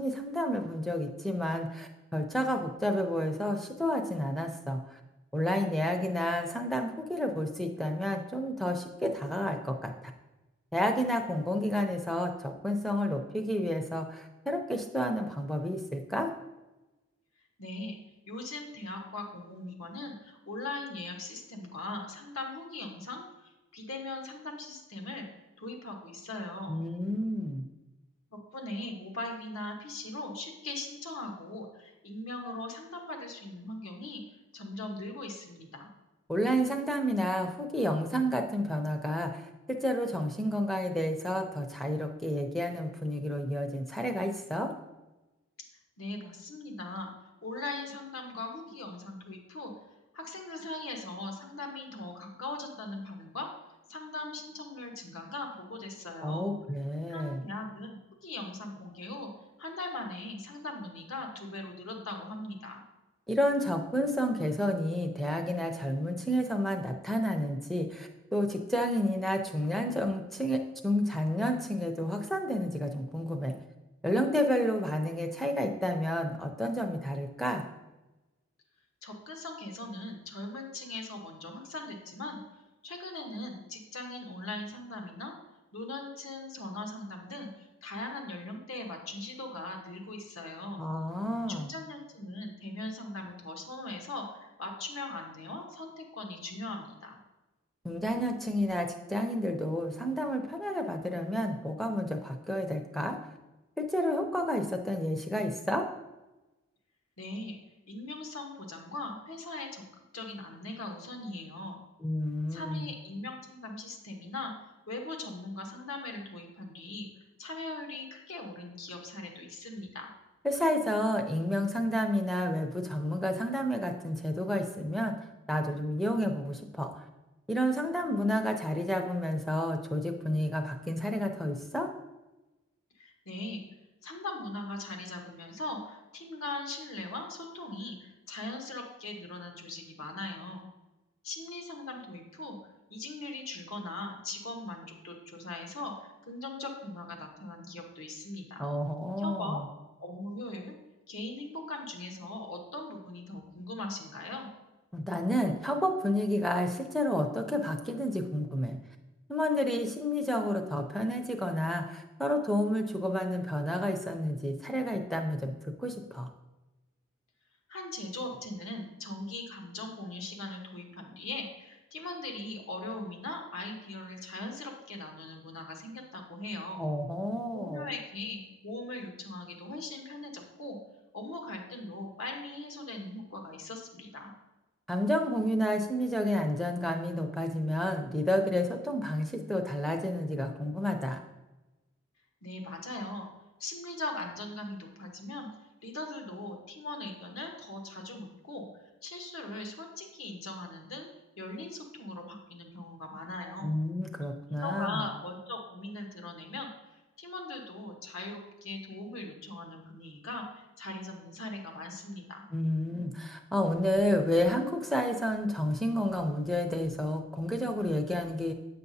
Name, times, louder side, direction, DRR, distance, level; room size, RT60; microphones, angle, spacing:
voice 1, 0.0-5.0 5.3-10.1 10.7-16.3 26.7-27.6 36.3-44.7 56.2-57.4 63.3-73.6 74.0-77.6 90.8-91.7 97.8-103.2 103.8-105.9 112.0-112.9 120.4-125.2 125.5-127.0 127.5-131.9 148.6-149.7 154.9-158.8 159.3-166.3 176.8-177.9 184.9-191.2 203.6-205.1 212.5-218.5, equal, ahead, 4 dB, 0.4 m, -30 dB
voice 2, 17.6-18.0 18.3-25.3 25.6-26.8 28.3-34.2 34.5-35.9 46.0-47.1 47.4-49.7 50.1-53.5 53.9-56.5 57.1-59.3 59.6-62.8 79.0-82.4 82.8-85.3 85.7-90.8 91.5-97.2 107.2-107.6 107.9-111.8 112.5-114.5 114.9-117.1 117.4-120.1 133.0-133.6 134.0-140.6 141.2-142.6 142.9-145.9 146.3-148.6 149.2-149.6 150.0-150.7 151.1-154.5 167.7-176.8 177.5-180.8 181.1-184.3 192.4-193.3 193.6-195.5 195.8-198.7 199.0-201.1 201.4-203.7 204.6-212.4, left 2 dB, 90° left, 2 dB, 1.2 m, -40 dB
8.2 x 5.8 x 2.7 m, 1.0 s
head